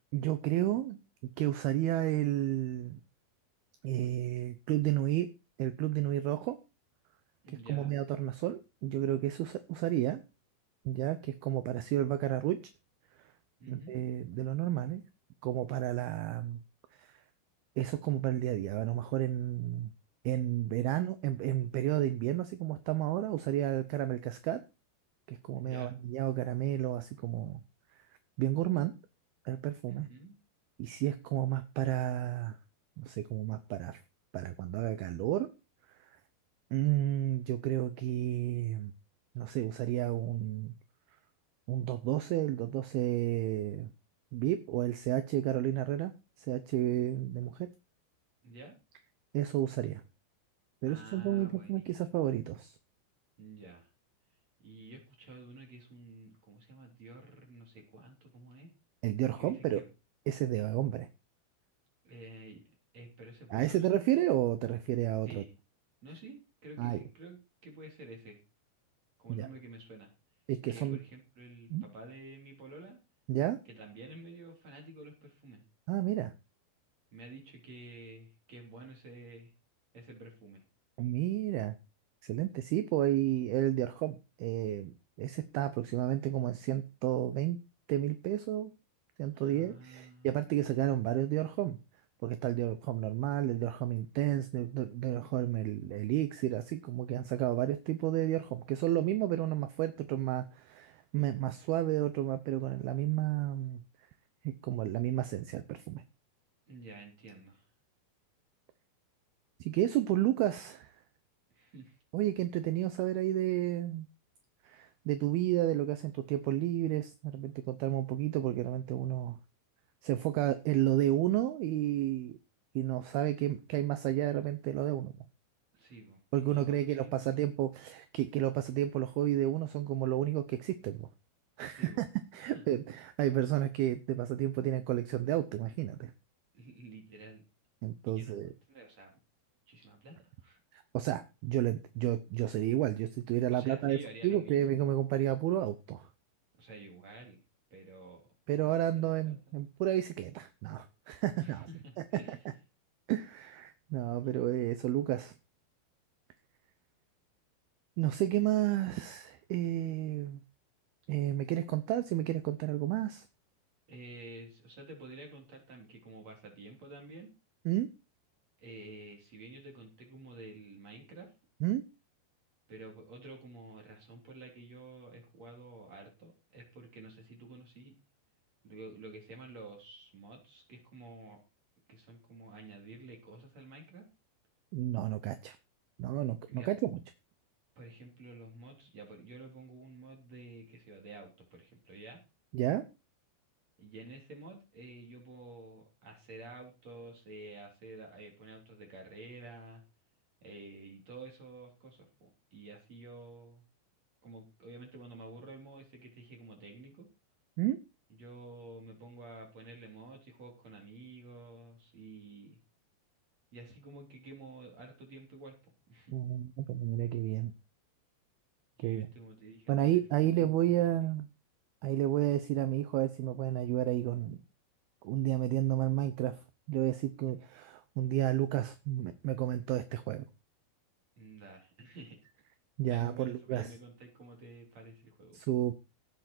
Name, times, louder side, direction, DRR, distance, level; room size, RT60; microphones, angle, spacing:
voice 1, 0.1-1.0 1.4-3.0 3.8-5.3 5.6-6.6 7.7-10.2 10.9-12.6 13.7-15.0 15.4-16.6 17.0-17.1 17.8-19.9 20.2-24.6 25.3-27.6 28.4-28.9 29.5-30.1 30.8-32.6 33.0-34.0 34.3-35.5 36.7-38.9 39.4-40.7 41.7-43.9 44.3-46.1 46.4-47.7 49.3-50.0 50.8-52.8 59.0-59.8 60.3-61.1 63.5-65.4 66.8-67.0 69.3-69.5 70.5-71.0 71.7-71.8 73.3-73.6 75.9-76.3 81.0-81.8 82.2-87.6 87.9-88.7 89.2-91.8 92.2-103.8 104.4-106.0 109.6-110.9 112.1-114.1 114.7-119.4 120.0-122.4 122.8-125.1 126.3-131.1 131.6-132.1 132.3-136.1 137.8-138.5 140.7-146.1 148.5-151.7 152.3-152.4 153.1-155.3 158.0-160.4 161.1-163.3 167.7-167.9 171.6-171.8 184.7-185.6 186.0-187.0 192.5-192.8 207.6-207.8 216.1-217.5 218.8-219.1 219.7-221.3 221.8-224.4 225.0-226.4 226.7-230.3 232.8-233.7 235.3-235.7, right 14 dB, 75° right, 11 dB, 2.4 m, -31 dB
voice 2, 7.4-7.9 13.6-13.9 25.6-26.0 29.9-30.4 48.4-48.8 50.9-52.2 53.4-53.9 54.6-58.7 59.4-59.9 62.0-62.6 62.9-64.3 65.3-65.5 66.0-68.4 69.2-70.1 70.7-73.0 73.7-75.6 77.1-79.5 79.9-80.6 89.3-90.5 106.7-107.7 111.5-112.0 125.7-126.2 126.5-127.4 131.6-132.0 132.4-132.6 136.5-137.4 138.1-139.1 139.7-140.6 143.5-145.0 146.6-147.4 147.7-148.2 148.6-149.6 151.4-152.4 154.2-154.3 163.9-167.3 168.6-171.3 172.7-177.9 178.6-181.4 181.9-184.1 186.5-186.7 187.8-192.2 193.8-199.8 200.4-203.6 204.2-207.1 208.2-212.6 213.5-216.2 218.8-220.8 231.2-232.2 232.9-235.4, right 2 dB, 40° right, 1 dB, 4.1 m, -50 dB
17.0 x 8.2 x 4.4 m, 0.30 s
omnidirectional pair, 5.0 m